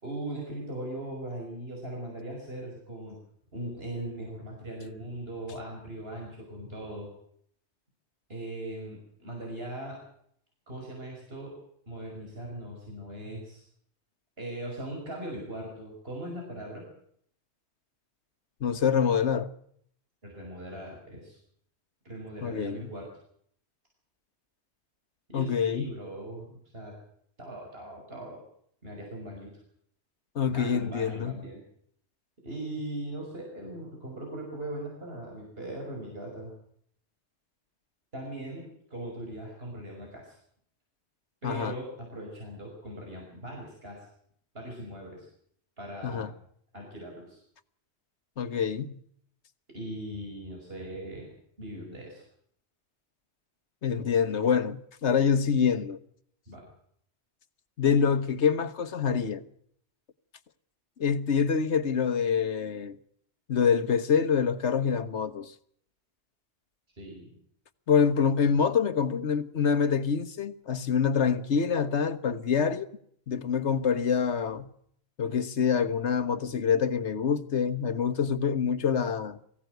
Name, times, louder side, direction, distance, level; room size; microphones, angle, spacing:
voice 1, 0.0-3.2 3.5-7.1 8.3-10.0 10.7-11.6 11.9-13.6 14.4-16.8 20.2-21.4 22.0-23.1 25.3-26.9 27.4-28.4 28.8-29.5 30.5-31.6 32.4-36.5 38.1-40.4 41.4-44.1 44.5-45.3 45.8-46.3 46.7-47.4 49.7-52.2 56.5-56.6 67.0-67.3, right 1 dB, 60° right, 6.0 m, -39 dB
voice 2, 18.6-19.5 22.4-22.9 25.3-25.9 30.3-31.3 41.4-41.7 46.0-46.3 48.4-49.0 53.8-56.0 57.8-59.4 61.0-63.0 63.5-65.5 67.9-72.9 73.3-74.7 75.2-79.4, left 6 dB, 85° left, 1.5 m, -26 dB
23.0 x 16.5 x 8.0 m
omnidirectional pair, 1.1 m